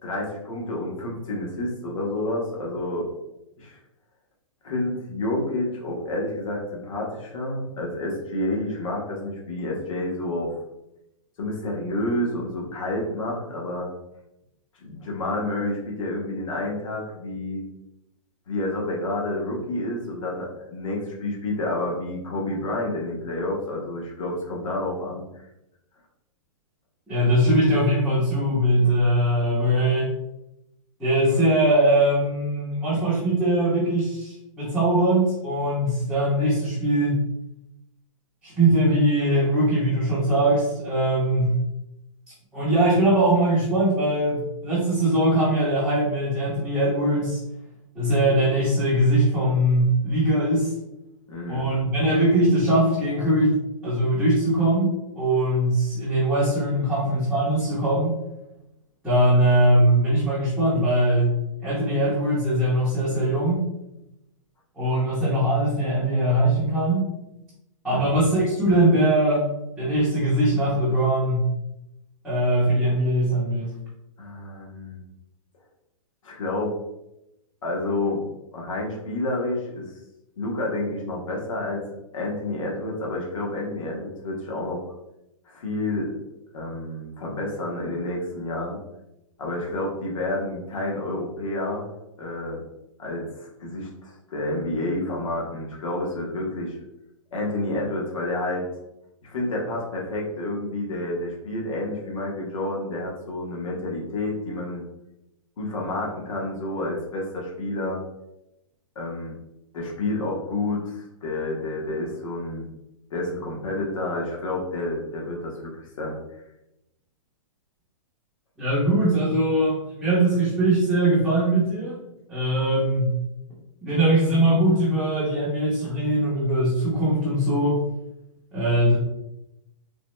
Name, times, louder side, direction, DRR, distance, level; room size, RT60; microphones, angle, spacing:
voice 1, 0.0-3.1 3.6-3.8 4.6-10.5 11.4-13.9 14.8-17.6 18.5-25.5 51.3-51.7 67.9-68.2 74.2-75.0 76.2-76.7 77.6-78.2 78.5-79.9 80.4-81.8 82.1-84.8 85.4-86.1 86.5-88.8 89.4-91.9 92.2-92.6 93.0-96.8 97.3-98.7 99.2-104.8 105.6-108.0 108.9-109.3 109.7-112.7 113.1-115.7 116.0-116.2, left 1 dB, 65° left, -2 dB, 1.2 m, -29 dB
voice 2, 27.1-30.1 31.0-37.2 38.4-41.6 42.5-47.4 47.9-50.7 51.5-58.1 59.0-61.4 61.6-63.7 64.8-67.1 67.8-69.4 69.8-71.5 72.2-73.7 118.6-122.0 122.3-123.1 123.8-127.8 128.5-128.9, right 1 dB, ahead, -13 dB, 0.6 m, -21 dB
4.0 x 2.2 x 3.0 m, 0.88 s
hypercardioid pair, 175°, 18 cm